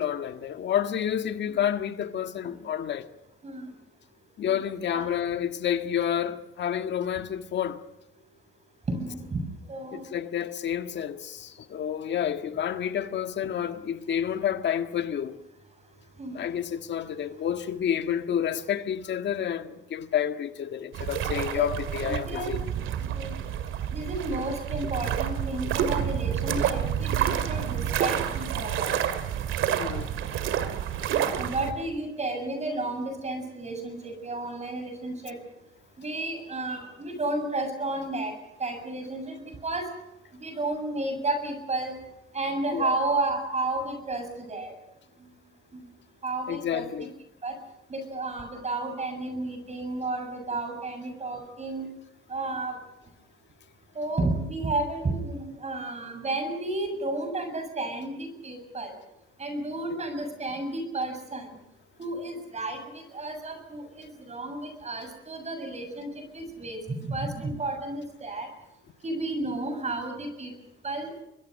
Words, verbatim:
online. Then what's the use if you can't meet the person online? You're in camera. It's like you're having romance with phone. It's So, like that same sense. So yeah, if you can't meet a person or if they don't have time for you, I guess it's not that both should be able to respect each other and give time to each other instead of saying you're busy, I am busy. yes, this is most important thing in a relationship. We should respect each other. Hmm. But you tell me the long distance relationship, your online relationship, we uh, we don't trust on that type relationship because we don't meet the people and how uh, how we trust that, how we trust the Exactly. people with, uh, without any meeting or without any talking. Uh, so we haven't, uh, when we don't understand the people and don't understand the person who is right with us or who is wrong with us, so the relationship is waste. First important is that कि we know how the people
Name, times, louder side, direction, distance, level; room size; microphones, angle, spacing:
voice 1, 0.0-3.1 4.4-7.8 9.9-15.4 16.3-22.6 29.8-30.1 42.7-42.9 46.5-47.1, left 9 dB, 65° left, 1.7 m, -29 dB
voice 2, 4.9-5.2 8.9-9.4 9.7-10.0 16.2-16.4 21.5-21.7 22.0-22.6 23.1-23.3 23.9-29.0 31.4-35.4 36.0-38.3 38.6-39.9 40.4-42.0 42.3-44.8 45.7-45.8 46.2-46.8 47.4-47.6 47.9-51.9 52.3-52.8 54.0-59.0 59.4-61.5 62.0-68.5 69.0-70.5 70.8-71.1, right 2 dB, 35° right, 7.2 m, -32 dB
sound 1, 20.9-31.7, right 9 dB, 85° right, 2.2 m, -29 dB
25.5 x 21.0 x 6.5 m
cardioid pair, 90°, 20 cm